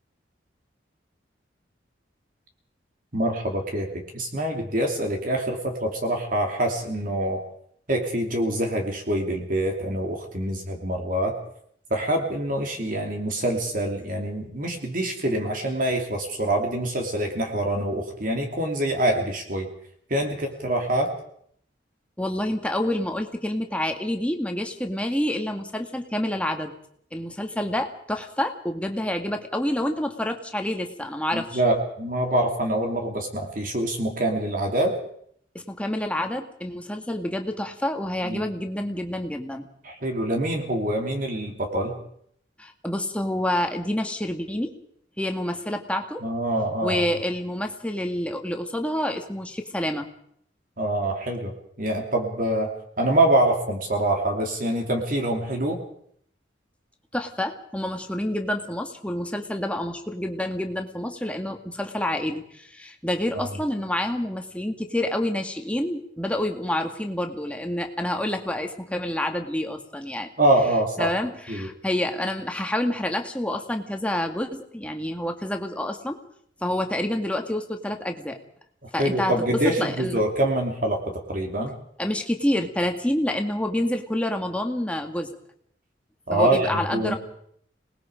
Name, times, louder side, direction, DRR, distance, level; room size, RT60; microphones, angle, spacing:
voice 1, 3.1-7.4 7.9-11.4 11.9-19.7 20.1-21.1 31.3-35.0 38.2-38.4 39.8-42.0 46.2-47.0 50.8-51.5 51.8-55.8 63.3-63.5 70.4-71.1 71.5-71.7 78.8-81.7 86.3-87.2, right 1 dB, 50° right, 2 dB, 3.0 m, -25 dB
voice 2, 22.2-26.7 27.1-31.6 35.6-39.7 42.6-44.7 45.2-46.2 46.8-50.1 57.1-70.3 71.0-76.2 76.6-78.4 78.9-80.2 82.0-85.3 86.3-87.2, left 1 dB, 5° left, 4 dB, 1.8 m, -28 dB
26.0 x 20.0 x 5.1 m, 0.67 s
head